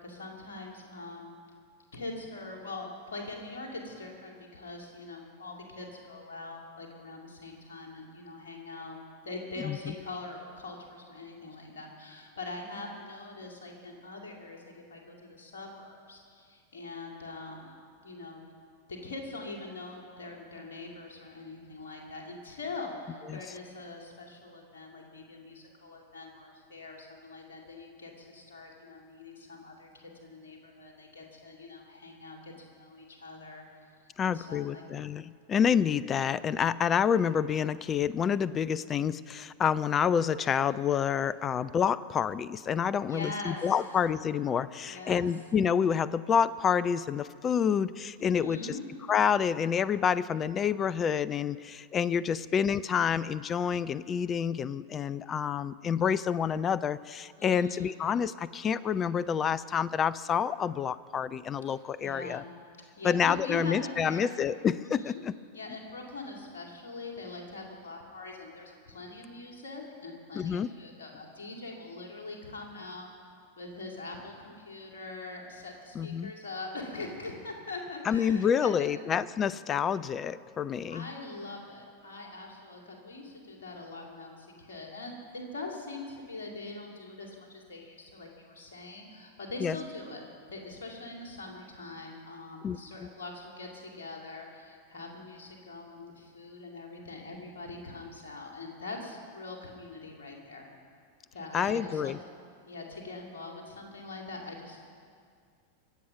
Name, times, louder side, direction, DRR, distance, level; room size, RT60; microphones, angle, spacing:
voice 1, 0.0-1.3 1.9-9.0 9.2-18.4 18.9-33.7 34.2-35.1 41.5-41.6 43.0-43.7 44.8-45.2 48.3-48.8 57.4-57.9 61.7-62.5 63.0-64.4 64.8-65.2 65.5-73.1 73.6-78.9 80.9-100.7 101.3-102.1 102.7-104.8, left 3 dB, 60° left, 1 dB, 2.5 m, -43 dB
voice 2, 9.6-9.9 23.3-23.4 34.2-48.7 49.1-62.4 63.0-65.3 70.3-70.7 76.0-76.3 78.1-81.1 89.6-89.8 92.6-93.1 101.5-102.2, left 7 dB, 25° left, 19 dB, 0.4 m, -28 dB
23.0 x 7.9 x 5.9 m, 2.1 s
figure-of-eight pair, 90°, 0 cm